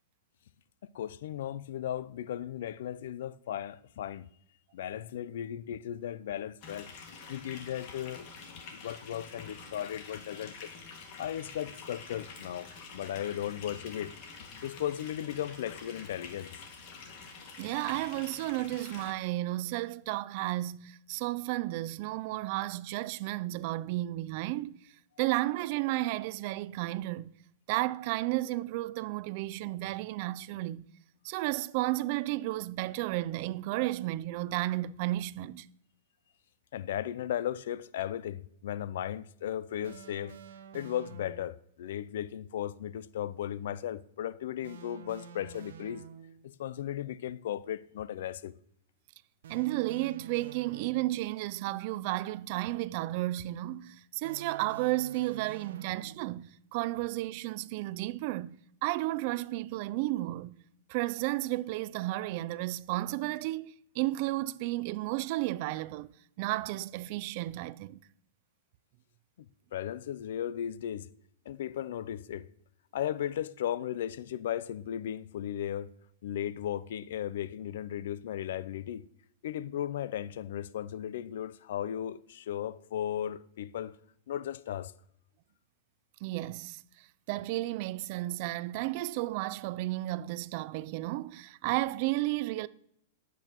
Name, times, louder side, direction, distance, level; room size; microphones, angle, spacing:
voice 1, 0.9-4.3 4.7-6.9 7.3-8.3 8.7-10.7 11.2-14.2 14.6-16.5 36.7-40.3 40.7-46.0 46.4-48.5 69.7-71.1 71.5-72.5 72.9-75.9 76.2-79.0 79.4-84.0 84.3-84.9, left 10 dB, 70° left, 0.4 m, -36 dB
sound 1, 6.6-19.1, left 5 dB, 45° left, 1.8 m, -47 dB
voice 2, 17.6-24.8 25.2-27.3 27.7-30.9 31.2-35.7 49.5-60.6 60.9-66.1 66.4-68.0 86.2-92.7, right 17 dB, 50° right, 0.3 m, -33 dB
sound 2, 39.8-41.7 44.6-46.5 49.4-51.4 54.2-56.4, right 8 dB, 75° right, 0.7 m, -49 dB
10.5 x 8.3 x 2.9 m
hypercardioid pair, 145°, 0 cm